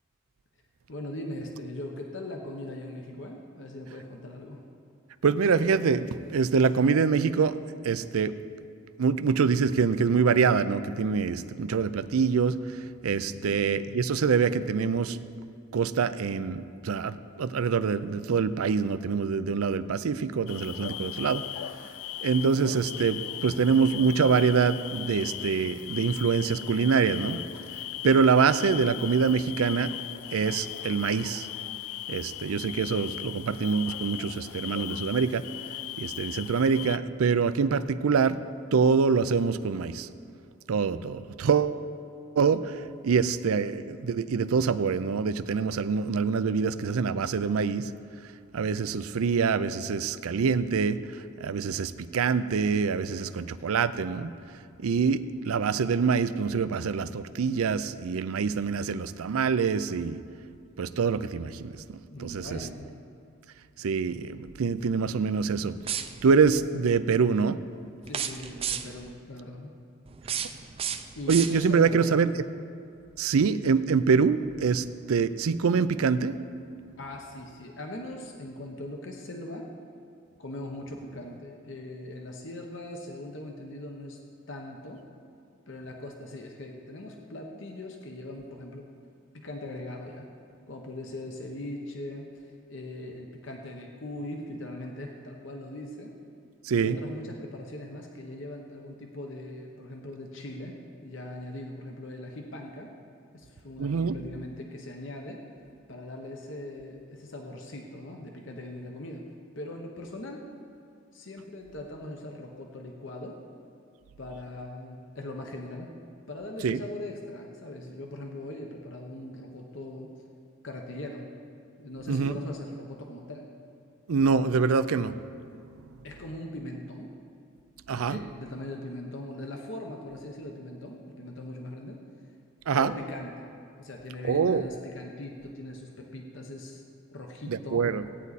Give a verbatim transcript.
Bueno, dime, este, yo, ¿qué tal la comida allá en México, eh? A ver si me puedes contar algo. Pues mira, fíjate, este, la comida en México, este, mu- muchos dicen que, que es muy variada, ¿no? Que tiene este, un chorro de platillos, este, y eso se debe a que tenemos costa en, o sea, alrededor de, de todo el país, ¿no? Tenemos de, de un lado el Pacífico, tenemos el Atlántico de otro lado. Entonces, este, pues tenemos mucha variedad de, este, de influencias culinarias, ¿no? Pero la base de la comida mexicana es el maíz. Este, yo sé que eso lo compartimos con muchos este, hermanos de Sudamérica y este, de Centroamérica, pero aquí en particular todo lo hacemos con maíz. Todo, todo, todo. todo y, este, de, y de todos sabores, ¿no? De hecho, tenemos algún, algunas bebidas que se hacen a base de maíz. A veces es fría, a veces es caliente, a veces es picante, a veces es con chocolate, ¿no? Y la base del maíz pues, nos sirve para hacer las tortillas y el maíz también hace los tamales y pues todo lo que te imagines, ¿no? Entonces, Vaya. es, sí, tiene, tiene más o menos eso. Tú eres de Perú, ¿no? Sí, sí, sí, en Perú, claro. Oye, yo Y, siempre me quiero saber, eh, sí, en, en Perú, este, sí comen picante. ah, sí, sí, al menos en cuanto a lo que es selva, comemos mucho picante. Eh, en la sierra, según tengo entendido, no es tanto, pero en la costa sí, es que tenemos platillos que llevan, por ejemplo, picante agregado ya, como puede ser el ceviche, eh, el picante de cuy, literalmente, tal cual lo dice, y otras Sí. muchas preparaciones más que ya llevan algún tipo de, por ejemplo, de chile, ya añadido, por ejemplo, el ají panca, es un ají Ujú. prácticamente que se añade para darle ese, ese saborcito, ¿no? De picante en la comida. Pero en lo personal, siempre tratamos de usar rocoto licuado para, es lo más general, para darle ese sabor Sí. extra, ¿sabes? Yo, por ejemplo, hoy he preparado un rocoto carretillero. No sé si Ujú. conoces el rocoto como tal. No, de verdad que no. Es como un pimentón, ¿ok? Ajá. Del tamaño del pimentón, de la forma, por así decirlo, del pimentón. El pimentón es mucho más grande, pero Ajá. picante. O sea, tiene venas, Oh, picantito, tiene sus pepitas, es de rojito. acuerdo.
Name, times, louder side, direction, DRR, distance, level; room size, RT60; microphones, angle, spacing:
voice 1, 0.9-4.6 13.3-13.6 62.1-63.0 68.0-69.7 71.1-72.1 77.0-79.7 80.4-84.2 84.5-85.0 85.7-88.9 89.3-90.3 90.7-96.1 96.7-102.9 103.3-105.4 105.9-109.2 109.6-110.4 111.1-113.4 114.2-115.9 116.3-120.1 120.6-121.3 121.8-123.5 126.0-127.1 127.9-132.0 132.7-133.5 133.8-136.8 137.1-137.8, left 1 dB, 60° left, 1 dB, 1.0 m, -40 dB
voice 2, 5.2-7.6 7.8-8.3 9.0-15.2 15.7-21.4 22.2-27.4 28.0-29.9 30.3-31.5 32.1-35.4 36.0-38.4 38.7-40.1 40.7-41.8 42.4-47.9 48.5-54.3 54.8-60.2 60.8-62.7 63.8-67.6 71.3-72.3 73.2-76.4 96.6-97.0 103.8-104.2 116.6-116.8 122.1-122.4 124.1-125.1 125.8-125.9 127.9-128.2 132.7-132.9 134.3-134.6 137.5-138.0, right 5 dB, 90° right, 13 dB, 0.5 m, -25 dB
sound 1, 20.5-37.0, left 14 dB, 90° left, 0.3 m, -38 dB
Spray Bottle, 65.8-66.4 68.0-69.1 70.1-71.9, right 8 dB, 25° right, 0.4 m, -34 dB
16.5 x 9.5 x 4.1 m, 2.4 s
head